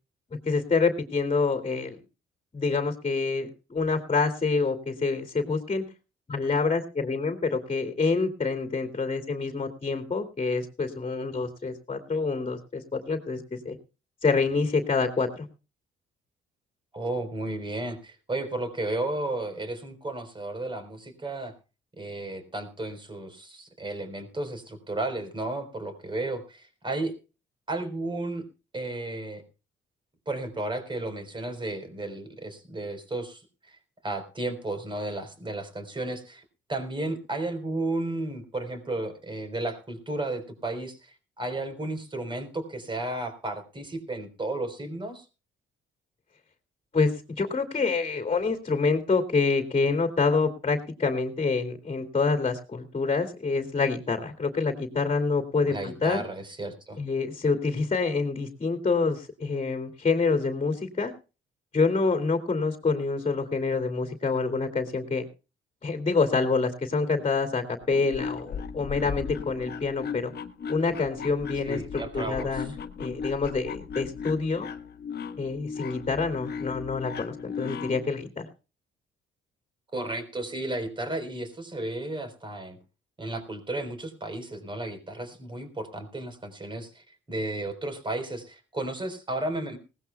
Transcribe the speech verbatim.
Pues, que se esté repitiendo, eh, digamos que una frase o que se se busquen palabras que rimen, pero que entren dentro de ese mismo tiempo, que es, pues, un dos tres cuatro un dos tres cuatro, entonces que se se reinicie cada cuatro. Oh, muy bien. Oye, por lo que veo, eres un conocedor de la música, eh, tanto en sus elementos estructurales, ¿no? Por lo que veo. ¿Hay algún, eh, por ejemplo, ahora que lo mencionas de, del- es- de estos ah, tiempos, ¿no? De las, de las canciones, también hay algún, por ejemplo, eh, de la cultura de tu país, ¿hay algún instrumento que sea partícipe en todos los himnos? Pues, yo creo que un instrumento que que he notado prácticamente en en todas las culturas es la guitarra. Creo que la guitarra no puede La faltar. guitarra, es cierto. Eh, se utiliza en distintos, em, géneros de música. Yo no no conozco ni un solo género de música o alguna canción que, digo, salvo las que son cantadas a capela o o meramente con el piano, pero una canción bien Sí, ya probamos. estructurada, eh, digamos, de de estudio, eh, sin guitarra no no no la conozco. Entonces, diría que la guitarra. Correcto, sí, la guitarra, y esto se ve hasta en, en la cultura de muchos países, ¿no? La guitarra es muy importante en las canciones de otros países. ¿Conoces? Ahora me, me-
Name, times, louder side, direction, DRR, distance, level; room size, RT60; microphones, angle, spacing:
voice 1, 0.5-2.0 2.5-5.8 6.3-13.8 14.2-15.5 46.9-56.2 57.0-61.1 61.7-65.2 65.8-70.3 70.7-71.8 72.1-72.7 73.0-74.7 75.4-78.4, left 4 dB, 30° left, 6 dB, 2.5 m, -27 dB
voice 2, 16.9-21.5 22.0-27.1 27.7-28.4 28.7-29.4 30.3-33.8 34.0-36.4 36.7-45.2 55.7-57.0 71.6-72.7 79.9-82.8 83.2-89.8, right 2 dB, 25° right, 7 dB, 4.0 m, -33 dB
sound 1, 67.8-78.1, left 6 dB, 55° left, 1.2 m, -37 dB
19.5 x 17.5 x 2.3 m, 0.32 s
cardioid pair, 90°, 20 cm